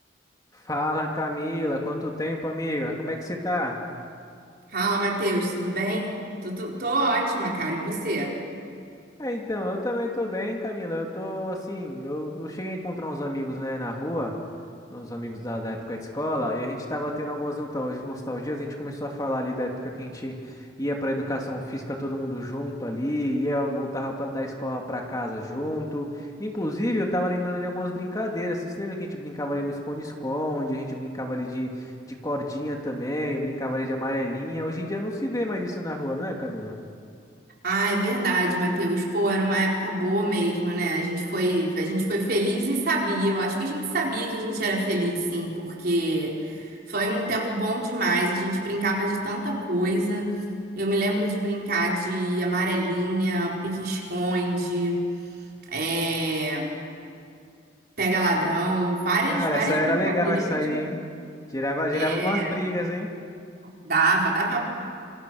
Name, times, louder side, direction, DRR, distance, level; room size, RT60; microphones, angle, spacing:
voice 1, 0.5-3.8 9.2-14.3 14.9-36.8 59.3-61.0 61.5-63.1, left 1 dB, 20° left, 1 dB, 2.4 m, -29 dB
voice 2, 4.7-6.2 6.4-8.3 37.6-50.3 50.8-55.0 55.7-56.7 58.0-60.7 61.9-62.5 63.6-64.6, right 1 dB, 55° right, -2 dB, 4.5 m, -25 dB
27.0 x 27.0 x 6.4 m, 2.3 s
head